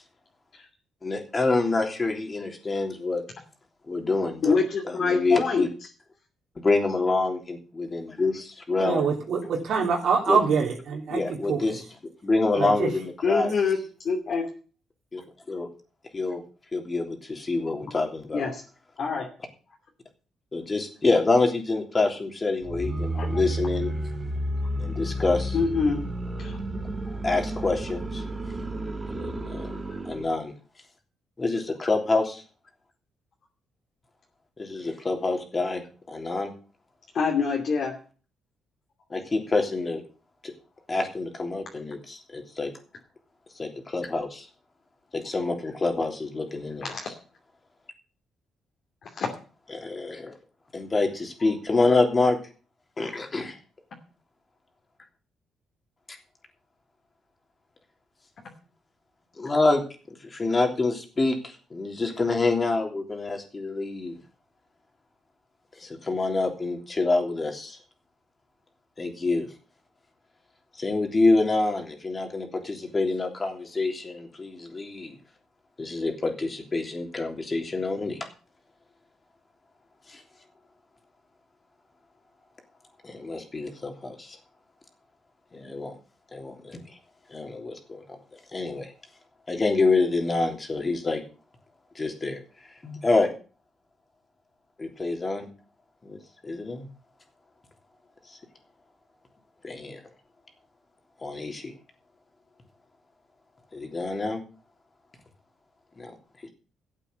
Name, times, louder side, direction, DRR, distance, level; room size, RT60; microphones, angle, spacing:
voice 1, 1.0-3.2 3.9-4.6 4.8-5.7 6.6-9.0 10.3-10.4 11.1-11.7 12.2-13.5 15.1-15.2 15.5-15.7 16.1-16.4 16.7-18.4 20.5-23.9 24.8-25.6 27.2-28.2 29.1-29.7 30.0-30.5 31.4-32.4 34.6-35.8 36.1-36.5 39.1-40.0 40.4-40.5 40.9-42.7 43.6-44.5 45.1-46.9 49.7-50.3 50.7-52.4 53.0-53.5 59.4-59.8 60.3-64.2 65.8-67.8 69.0-69.5 70.8-75.1 75.8-78.2 80.1-80.2 83.0-84.4 85.5-85.9 86.3-86.8 87.3-88.2 88.5-88.9 89.5-91.2 91.9-92.4 92.8-93.3 94.8-95.5 96.0-96.2 96.4-96.9 99.6-100.0 101.2-101.7 103.7-104.4 106.0-106.1, left 3 dB, 30° left, 3 dB, 3.2 m, -26 dB
voice 2, 4.4-5.7 13.2-14.5 18.3-18.6 19.0-19.3 23.1-23.4 25.5-26.0 26.4-26.6 37.1-38.0 46.8-47.1 49.2-49.3, left 5 dB, 55° left, 0 dB, 2.7 m, -25 dB
voice 3, 8.8-11.8 12.5-12.9, right 5 dB, 70° right, 0 dB, 2.8 m, -25 dB
sound 1, 22.6-30.3, right 1 dB, 25° right, 2.7 m, -31 dB
12.5 x 8.2 x 6.9 m, 0.38 s
cardioid pair, 90°, 0 cm